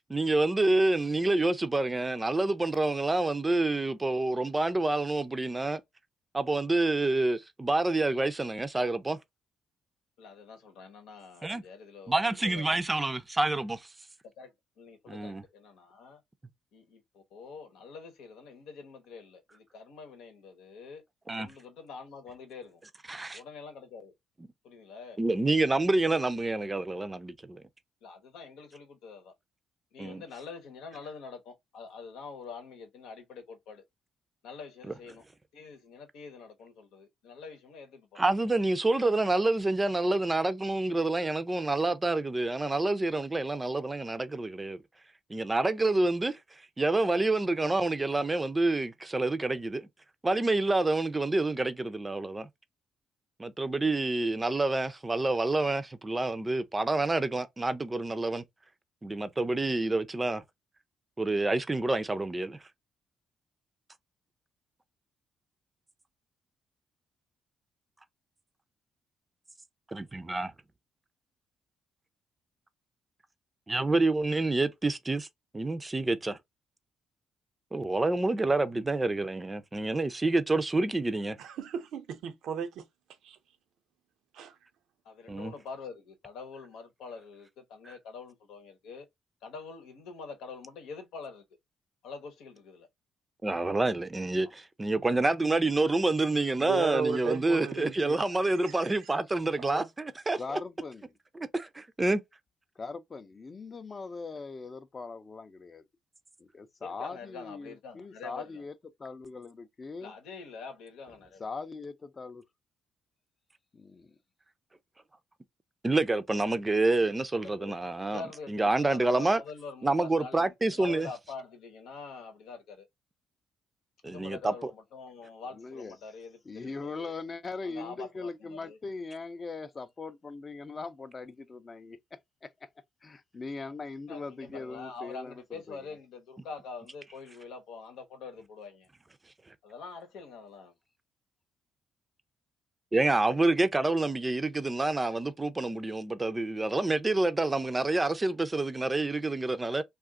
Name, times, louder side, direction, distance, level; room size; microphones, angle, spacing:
voice 1, 0.1-5.8 6.3-9.2 11.4-11.6 12.1-13.8 15.1-15.4 21.3-21.5 23.1-23.4 25.2-27.6 30.0-30.2 38.2-44.8 45.3-46.4 46.8-49.9 50.2-52.5 53.4-58.4 59.0-60.4 61.2-62.6 69.9-70.5 73.7-75.3 75.5-76.4 77.7-81.4 85.3-85.5 87.9-88.0 93.4-100.4 101.4-102.2 115.8-118.2 118.5-119.4 119.8-121.1 124.0-124.7 142.9-149.8, right 2 dB, 20° right, 0.4 m, -28 dB
voice 2, 10.2-12.8 14.4-16.2 16.7-21.0 21.4-22.8 23.3-24.1 24.6-25.2 28.0-29.3 29.9-33.8 34.4-35.2 35.5-38.3 85.0-89.1 89.4-91.4 92.0-92.9 106.8-108.6 110.0-111.4 117.6-117.8 118.1-122.9 124.0-127.1 127.6-128.8 134.1-138.9 139.6-140.7, left 5 dB, 90° left, 0.9 m, -45 dB
voice 3, 81.4-82.9 83.2-83.4 84.3-84.6 96.6-98.9 99.6-99.9, right 6 dB, 80° right, 0.6 m, -36 dB
voice 4, 100.4-101.1 102.8-105.8 106.4-108.7 109.0-110.1 111.4-112.4 113.7-114.2 125.5-126.0 126.4-132.0 132.4-132.5 133.0-135.9, left 4 dB, 35° left, 0.5 m, -40 dB
2.5 x 2.4 x 3.6 m
cardioid pair, 90°, 0 cm